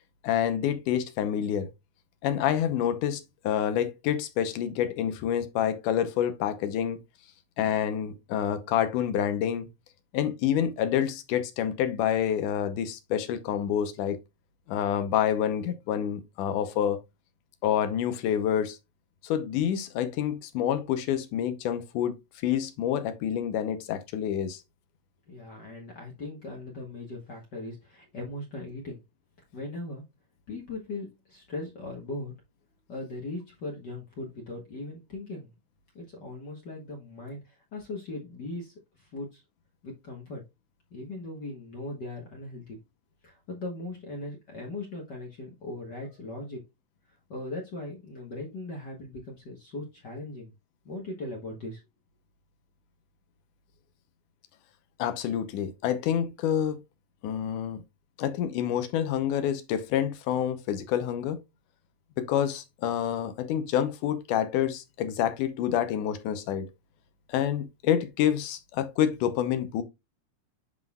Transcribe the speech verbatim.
and they taste familiar. And I have noticed uh, like kids especially get influenced by colorful packaging and uh, cartoon branding, and even adults gets tempted by uh, these special combos like uh, buy one get one uh, offer or new flavors. So these, I think, small pushes make junk food feels more appealing than it actually is. Yeah, and I think another major factor is emotional eating. Whenever people feel stressed or bored, uh, they reach for junk food without even thinking. It's almost like the mind associate these foods with comfort, even though we know they are unhealthy. But the most ener- emotional connection overrides logic. Uh, that's why uh, breaking the habit becomes uh, so challenging. What do you tell about this? Absolutely. I think uh, mm, I think emotional hunger is different from physical hunger because uh, I think junk food caters exactly to that emotional side, and it gives a quick dopamine boost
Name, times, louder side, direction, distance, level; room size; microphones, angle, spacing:
voice 1, 0.2-1.7 2.2-7.0 7.6-9.7 10.1-14.2 14.7-17.0 17.6-18.8 19.2-24.6 55.0-56.8 57.2-57.8 58.2-61.4 62.2-66.7 67.3-69.8, left 9 dB, 75° left, 2.3 m, -28 dB
voice 2, 25.3-29.0 29.5-30.0 30.5-32.3 32.9-35.5 35.9-39.4 39.8-40.4 40.9-42.8 43.2-46.6 47.3-50.5 50.8-51.8, left 2 dB, 55° left, 1.1 m, -39 dB
11.0 x 3.8 x 2.3 m
omnidirectional pair, 3.8 m